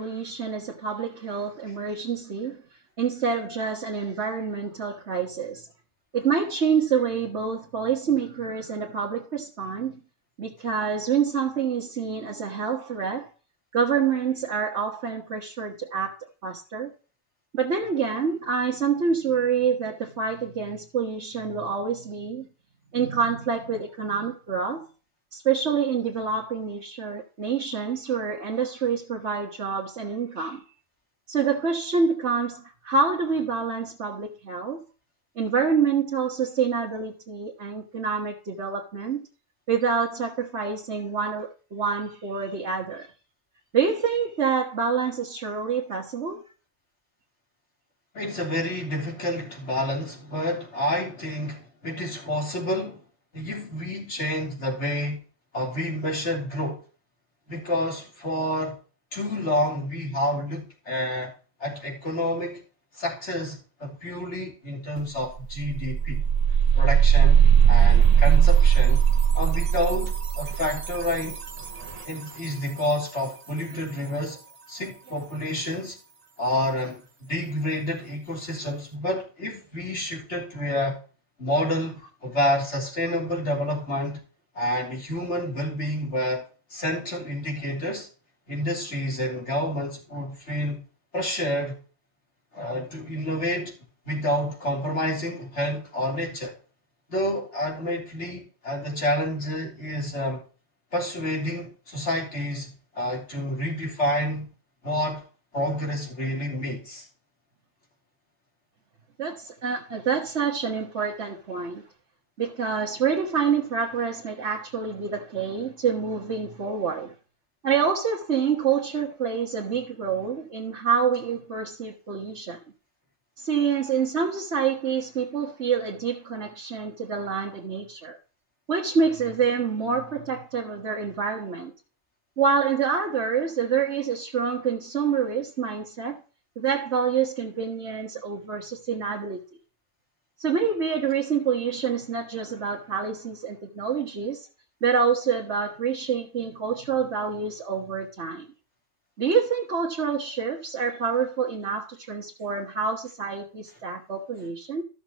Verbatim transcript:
pollution as a public health emergency instead of just an environmental crisis. It might change the way both policymakers and the public respond because when something is seen as a health threat, governments are often pressured to act faster. But then again, I sometimes worry that the fight against pollution will always be in conflict with economic growth, especially in developing nature, nations where industries provide jobs and income. So the question becomes, how do we balance public health, environmental sustainability, and economic development without sacrificing one, one for the other? Do you think that balance is surely possible? It's a very difficult balance, but I think it is possible if we change the way uh, we measure growth. Because for too long we have looked uh, at economic success uh, purely in terms of G D P, production, and consumption uh, without uh, factoring in is the cost of polluted rivers, sick populations, or um, degraded ecosystems. But if we shifted to a model where sustainable development and human well being were central indicators, industries and governments would feel pressured uh, to innovate without compromising health or nature. Though, admittedly, uh, the challenge is um, persuading societies uh, to redefine what progress really means. That's, uh, that's such an important point because redefining progress might actually be the key to moving forward. And I also think culture plays a big role in how we perceive pollution. Since in some societies, people feel a deep connection to the land and nature, which makes them more protective of their environment. While in the others, there is a strong consumerist mindset that values convenience over sustainability. So maybe addressing pollution is not just about policies and technologies, but also about reshaping cultural values over time. Do you think cultural shifts are powerful enough to transform how societies tackle pollution?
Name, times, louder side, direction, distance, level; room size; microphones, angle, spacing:
voice 1, 0.0-2.6 3.0-5.7 6.1-10.0 10.4-13.3 13.7-16.9 17.5-22.5 22.9-24.9 25.3-30.6 31.3-34.8 35.4-39.2 39.7-43.1 43.7-46.4 109.2-111.8 112.4-117.1 117.6-122.6 123.4-128.2 128.7-131.7 132.4-136.2 136.6-139.4 140.4-144.5 144.8-148.5 149.2-154.8, right 6 dB, 55° right, 1.7 m, -27 dB
voice 2, 48.1-53.0 53.3-55.2 55.5-56.8 57.5-58.8 59.1-61.3 61.6-62.6 62.9-66.2 66.7-69.0 69.3-71.4 72.0-74.4 74.7-76.0 76.4-81.0 81.4-84.2 84.6-86.4 86.7-88.1 88.5-90.8 91.1-91.7 92.5-93.7 94.1-96.5 97.1-100.4 100.9-104.5 104.8-105.2 105.5-107.1, left 1 dB, 55° left, 3.7 m, -29 dB
sound 1, 65.0-65.1 65.4-72.2, right 8 dB, 35° right, 0.7 m, -19 dB
14.5 x 6.6 x 3.0 m
omnidirectional pair, 1.4 m